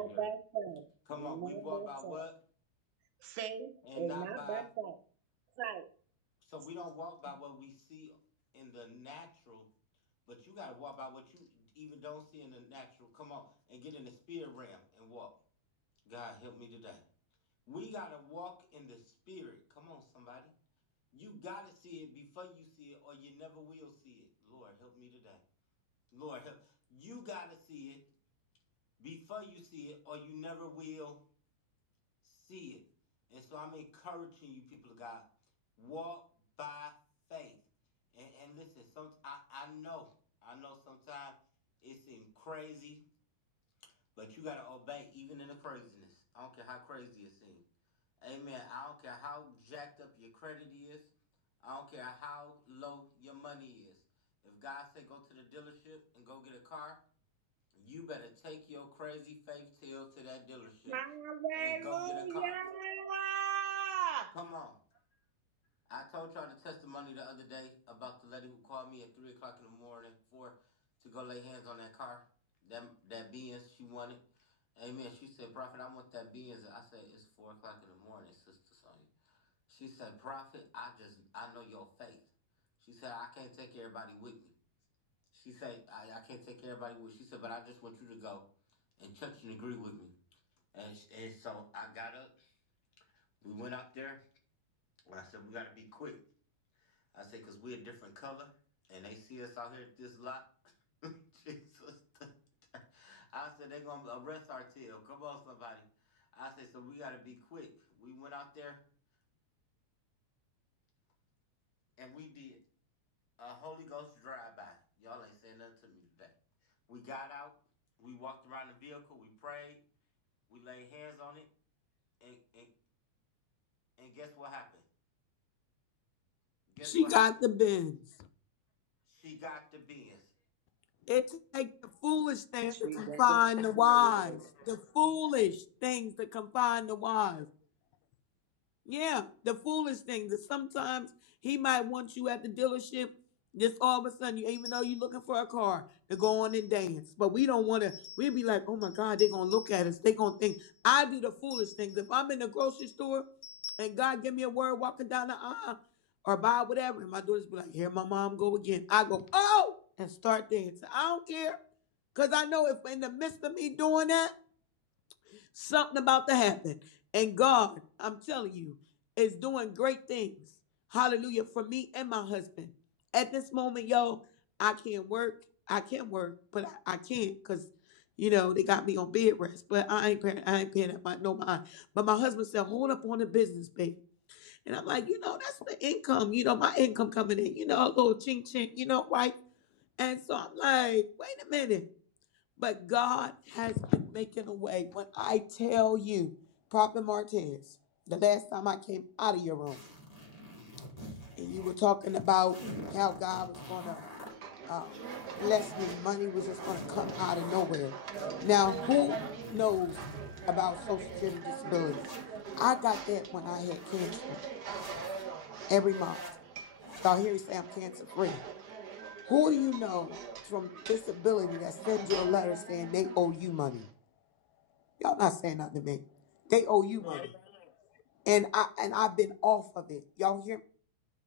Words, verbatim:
Come on, we walk by what? Faith and not by sight. So we don't walk by what we see in the natural, but you got to walk by what you even don't see in the natural. Come on, and get in the spirit realm and walk. God, help me today. We got to walk in the spirit. Come on, somebody. You got to see it before you see it, or you never will see it. Lord, help me today. Lord, help. You got to see it before you see it, or you never will see it. And so I'm encouraging you, people of God, walk by faith. And, and listen, some, I, I know, I know sometimes it seems crazy, but you got to obey even in the craziness. I don't care how crazy it seems. Amen. I don't care how jacked up your credit is. I don't care how low your money is. If God said go to the dealership and go get a car, you better take your crazy faith tail to that dealership and go get a car. Come on. I told y'all the testimony the other day about the lady who called me at three o'clock in the morning for to go lay hands on that car, that, that Benz she wanted. Amen. She said, Prophet, I want that Benz. I said, it's four o'clock in the morning, Sister Sonia. She said, Prophet, I just, I know your faith. She said, I can't take everybody with me. She said, I, I can't take everybody with me. She said, but I just want you to go and touch and agree with me. And, and so I got up. We went out there. I said, we got to be quick. I said, because we're a different color, and they see us out here at this lot. Jesus. I said, they're going to arrest our tail. Come on, somebody. I said, so we got to be quick. We went out there, and we did a Holy Ghost drive-by. Y'all ain't saying nothing to me today. We got out. We walked around the vehicle. We prayed. We laid hands on it. And, and, and guess what happened? Guess she what got happened? the Benz. She got the Benz. It takes the foolish things to confine the wise. The foolish things to confine the wise. Yeah, the foolish things. That sometimes he might want you at the dealership. Just all of a sudden, you, even though you're looking for a car, to go on and dance. But we don't want to. We'd be like, oh my God, they're going to look at us. They're going to think. I do the foolish things. If I'm in the grocery store and God give me a word walking down the aisle or buy whatever, and my daughters be like, here my mom go again. I go, oh! And start dancing. I don't care. Because I know if in the midst of me doing that, something about to happen. And God, I'm telling you, is doing great things. Hallelujah. For me and my husband. At this moment, yo, I can't work. I can't work, but I, I can't because, you know, they got me on bed rest. But I ain't paying, I ain't paying that much, no mind. But my husband said, hold up on the business, babe. And I'm like, you know, that's the income. You know, my income coming in. You know, a little chink chink, you know, right? And so I'm like, wait a minute. But God has been making a way. When I tell you, Prophet Martez, the last time I came out of your room, and you were talking about how God was going to uh, bless me. Money was just going to come out of nowhere. Now, who knows about Social Security disability? I got that when I had cancer every month. Y'all hear me say I'm cancer free. Who do you know from disability that sends you a letter saying they owe you money? Y'all not saying nothing to me. They owe you money. And, I, and I've been off of it. Y'all hear me?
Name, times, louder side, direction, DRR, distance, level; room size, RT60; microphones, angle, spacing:
voice 1, 0.0-0.8 1.2-2.2 3.4-3.7 4.0-5.0 5.6-5.8 60.9-64.3 132.7-133.4 133.8-134.4, right 9 dB, 85° right, 9 dB, 2.4 m, -38 dB
voice 2, 1.1-2.3 3.8-4.6 6.5-8.2 8.5-9.6 10.3-15.3 16.1-17.0 17.7-20.5 21.1-25.4 26.1-28.0 29.0-31.2 32.2-32.8 33.3-35.2 35.8-36.2 36.6-36.9 37.3-37.6 38.1-40.1 40.4-41.3 41.8-43.1 44.2-47.6 48.2-51.1 51.6-54.0 54.4-57.0 57.7-61.0 61.5-62.5 64.3-64.8 65.9-70.5 71.0-72.3 72.6-79.4 79.7-82.2 82.8-84.5 85.3-88.4 89.0-90.4 90.7-92.5 93.1-94.3 95.0-96.2 96.8-98.5 98.9-100.7 101.0-102.3 102.7-105.8 106.1-108.8 112.0-112.6 113.4-116.3 116.9-117.5 118.0-119.8 120.5-121.4 122.2-122.7 124.0-124.8 126.7-127.2 129.1-130.3, left 4 dB, 65° left, 3 dB, 3.3 m, -48 dB
voice 3, 126.8-128.0 131.1-131.7 132.0-134.4 134.7-135.5 135.8-137.5 138.9-141.1 141.4-143.1 143.5-145.8 146.1-147.9 148.2-150.5 150.8-153.2 153.8-155.8 156.3-159.7 160.0-161.6 162.2-164.3 165.6-166.8 167.1-168.7 169.2-170.3 170.9-172.7 173.1-174.2 174.6-175.3 175.7-177.6 178.2-183.9 184.4-189.3 190.0-191.8 192.6-196.3 196.7-197.6 198.1-199.8 201.4-202.6 202.9-204.0 204.7-205.0 205.4-207.9 208.4-209.2 209.5-210.0 210.5-212.0 212.6-214.4 215.7-216.2 217.0-218.4 219.3-220.2 220.5-223.9 225.0-226.0 226.5-227.3 228.3-230.6, left 12 dB, 85° left, 14 dB, 2.0 m, -30 dB
sound 1, 144.5-145.1 146.1-146.8 147.9-148.5 148.8-149.9 150.2-150.7 151.5-152.1 152.6-153.0 153.4-153.8, left 7 dB, 50° left, 0.7 m, -46 dB
fermetures eclair long, 199.7-201.8 202.0-204.3 204.7-205.9 206.3-207.6 208.1-211.4 211.9-213.0 213.5-214.1 214.7-215.3 215.8-216.3 216.8-217.3, equal, 15° left, 2.2 m, -46 dB
sound 2, 204.2-223.9, right 6 dB, 55° right, 1.1 m, -43 dB
10.0 x 5.1 x 5.0 m, 0.43 s
omnidirectional pair, 3.3 m